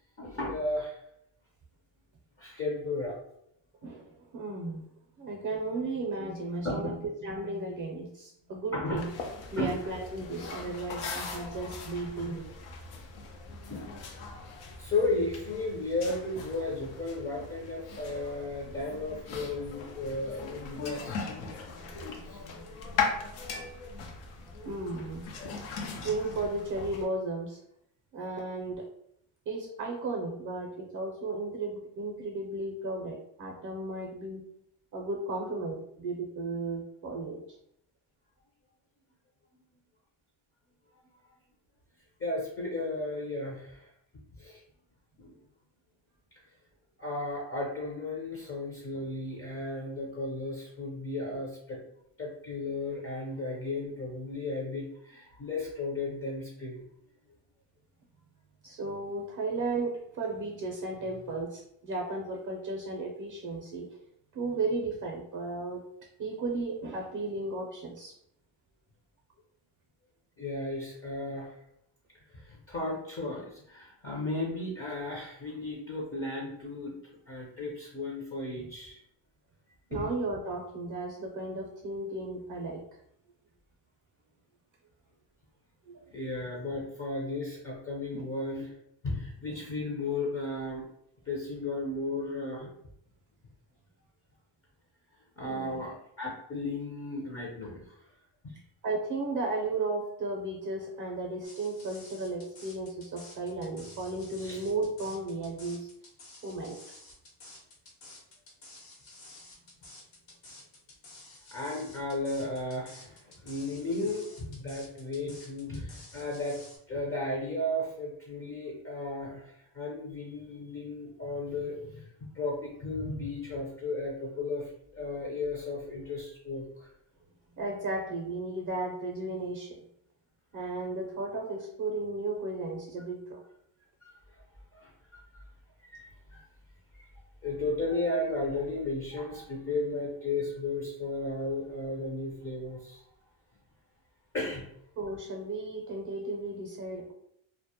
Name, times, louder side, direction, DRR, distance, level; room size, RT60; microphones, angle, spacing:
voice 1, 0.2-1.0 2.4-3.2 6.6-7.0 8.7-9.0 9.6-9.8 13.7-14.1 14.8-21.3 22.2-22.4 25.4-25.6 42.2-43.9 44.4-44.6 45.2-45.4 47.0-51.8 52.2-56.8 70.4-71.6 72.3-79.0 79.9-80.0 86.1-88.7 89.0-90.8 91.3-92.7 95.4-98.0 98.4-98.6 104.4-104.6 111.5-116.6 116.9-122.1 122.3-126.9 134.0-134.2 134.7-134.9 135.3-135.4 135.8-136.4 136.9-137.1 137.4-143.0 144.3-144.6, left 2 dB, 30° left, -3 dB, 0.5 m, -34 dB
voice 2, 3.8-4.8 5.2-6.9 7.2-9.1 9.5-12.5 24.6-25.2 26.0-27.6 28.1-28.9 29.5-34.4 34.9-37.4 58.6-63.9 64.3-65.8 66.2-68.1 79.9-82.8 85.9-86.0 88.1-88.3 95.4-95.8 98.8-105.9 106.4-106.8 127.6-129.8 130.5-133.4 145.0-147.1, right 2 dB, 40° right, 0 dB, 0.5 m, -34 dB
sound 1, 9.0-27.1, left 4 dB, 80° left, 0.6 m, -39 dB
sound 2, 101.4-116.8, left 2 dB, 65° left, 1.0 m, -51 dB
2.2 x 2.0 x 2.7 m, 0.73 s
cardioid pair, 90°, 49 cm